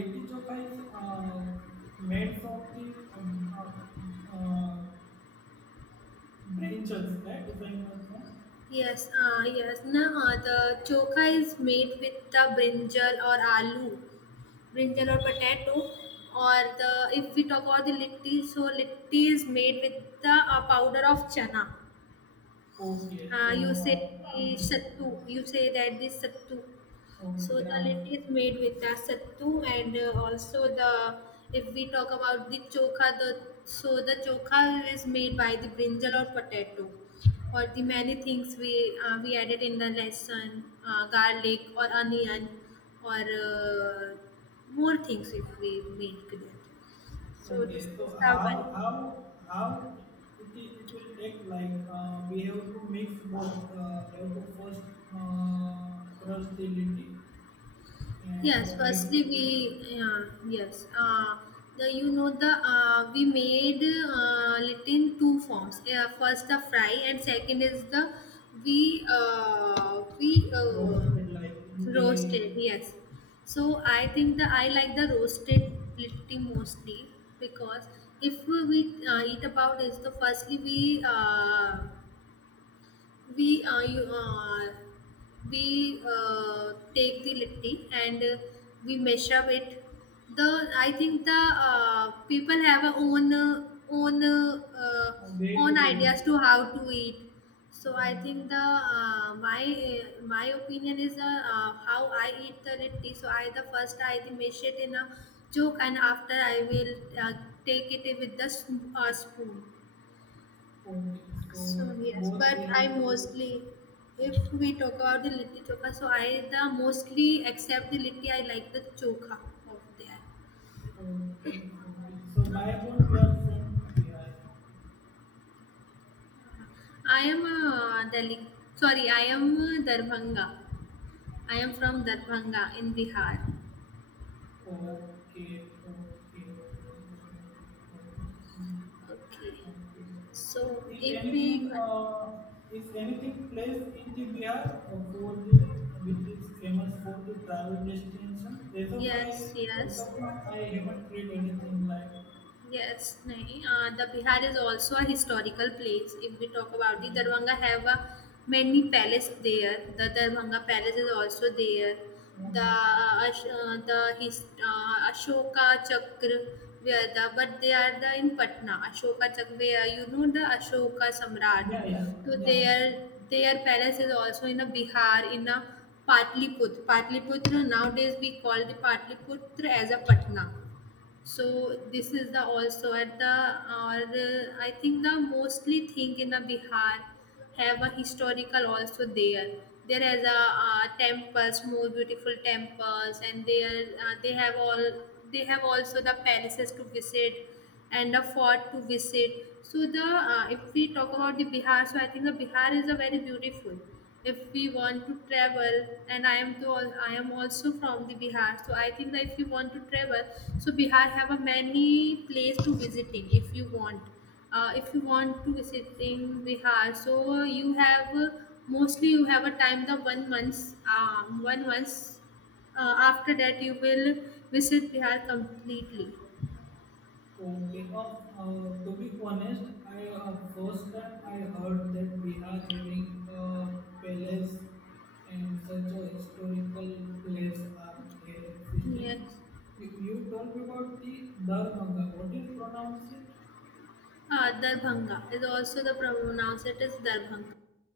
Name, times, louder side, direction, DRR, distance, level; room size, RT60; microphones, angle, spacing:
voice 1, 0.0-1.6 2.0-3.7 4.0-4.8 6.4-8.3 22.8-25.0 27.2-28.1 47.4-50.0 50.4-54.8 55.1-57.1 58.2-59.5 70.7-72.3 95.2-96.1 97.8-98.3 110.8-113.3 114.2-114.4 121.0-123.6 123.9-124.3 134.6-135.0 135.3-136.1 136.3-137.5 137.9-138.8 139.6-140.1 140.9-145.6 145.9-149.5 149.8-152.1 157.0-157.2 162.3-162.7 171.6-172.6 227.4-233.7 234.0-234.6 235.3-239.2 239.8-243.2, left 1 dB, 10° left, -5 dB, 2.9 m, -37 dB
voice 2, 8.7-14.0 14.7-15.9 16.3-18.9 19.1-19.9 20.2-21.7 23.3-24.0 24.3-26.1 26.5-26.6 27.5-31.1 31.5-33.4 33.7-36.9 37.5-42.5 43.0-44.1 44.7-46.4 47.5-48.5 53.3-53.6 58.4-61.4 61.8-68.1 68.6-71.2 71.9-72.8 73.6-75.6 76.0-77.0 77.6-77.8 78.2-79.9 80.2-81.9 83.4-84.7 85.4-88.4 88.8-89.6 90.4-93.6 93.9-95.1 95.6-97.1 97.8-105.1 105.5-107.4 107.7-109.6 111.8-113.6 114.2-115.5 115.8-118.6 119.0-119.2 119.7-119.8 121.4-121.6 122.4-122.6 123.0-123.7 127.0-128.4 128.8-130.5 131.5-133.4 139.4-139.5 140.5-141.6 145.5-145.7 149.0-149.3 149.5-150.3 150.9-151.0 151.6-151.7 152.7-153.0 153.3-158.0 158.5-162.0 162.5-164.3 164.6-166.4 166.8-171.6 172.3-173.0 173.3-175.6 176.1-180.5 181.3-187.0 187.6-189.5 189.9-194.9 195.3-197.3 197.9-199.3 199.7-203.8 204.2-205.0 205.3-210.2 210.7-214.0 214.5-218.3 218.7-220.5 220.9-221.9 222.8-224.2 224.5-226.1 238.8-239.2 244.3-247.5, left 5 dB, 70° left, 13 dB, 0.6 m, -27 dB
19.0 x 9.0 x 6.4 m, 0.88 s
head